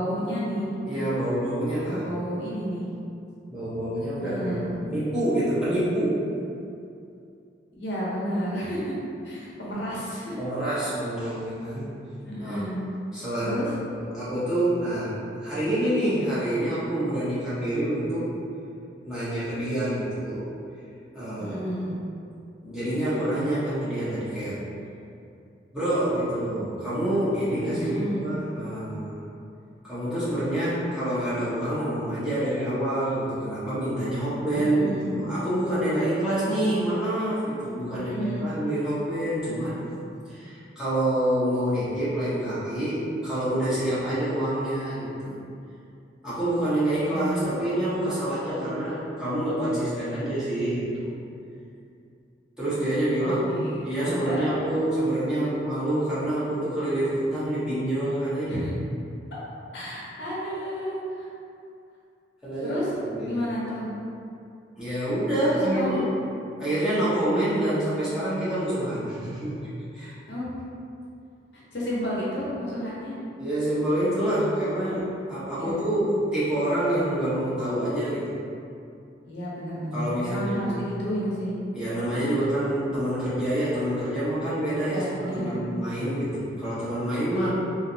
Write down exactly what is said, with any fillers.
Baunya nih. Iya, bau-baunya, Kak. Bau ini nih. Bau-baunya udah Mhm. menipu gitu, penipu. Iya bener. Pemeras. Pemeras bau-baunya kan. Nah, Heeh. setelah Terus? aku tuh nah, hari ini nih, hari ini aku memberanikan diri untuk nanya ke dia gitu. Eee, Mhm. jadinya aku nanya kan ke dia tadi kayak, "Bro," gitu, "kamu ini nggak sih, Mhm. apa, eee, kamu tuh sebenarnya kalau nggak ada uang ngomong aja dari awal gitu, kenapa mintanya Hokben?" Gitu. Mmm. "Aku bukannya nggak ikhlas nih, maaf," gitu, "bukannya nggak Mhm. ikhlas beliin Hokben, cuman kalau mau nitip lain kali, kalau udah siap aja uangnya," gitu. "Aku bukannya nggak ikhlas, tapi ini aku kesel aja karena kamu nggak konsisten aja sih," gitu. Terus dianya bilang, Oke, "Iya sebenarnya sabar. aku sebenarnya aku malu karena aku tuh kelilit hutang dipinjol," katanya gitu. Aduh. Katanya Terus gitu dia. gimana tuh? Ya udah Terusnya? akhirnya akhirnya no comment dan sampai sekarang kita musuhan. Ok sesimpel itu musuhannya? Ya simpel itulah karena ap aku tuh Ya. tipe orang yang nggak mau tahu aja gitu. Iya bener bener, Kalau emang misalnya harus digituin sih. ya namanya juga kan teman kerja ya, teman kerja mah kan beda ya Iya sama teman iya. main gitu. Kalau teman main mah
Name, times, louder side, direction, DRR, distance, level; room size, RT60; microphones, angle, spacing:
voice 1, 0.0-0.7 1.8-2.9 4.2-4.7 7.7-8.9 9.2-10.4 11.7-11.9 12.2-12.8 13.4-13.7 21.4-22.0 27.7-28.2 34.5-35.1 37.9-38.4 47.1-47.4 53.2-54.6 58.5-58.7 59.7-61.3 62.6-62.9 63.2-63.9 65.4-66.0 70.3-70.5 71.7-73.2 75.5-75.8 79.2-81.5 84.8-85.6 87.3-87.5, equal, 80° left, -7 dB, 0.8 m, -31 dB
voice 2, 0.9-2.1 3.5-6.3 10.4-12.0 12.4-12.6 13.1-13.6 13.9-18.4 19.0-20.5 21.1-21.6 22.6-24.6 25.7-29.2 29.8-39.8 40.3-45.4 46.2-51.1 52.6-58.6 62.4-63.4 64.8-66.1 66.6-69.7 69.9-70.2 73.4-78.4 79.9-80.9 81.7-87.5, right 1 dB, 5° right, -13 dB, 0.9 m, -27 dB
3.1 x 2.5 x 2.7 m, 2.6 s
head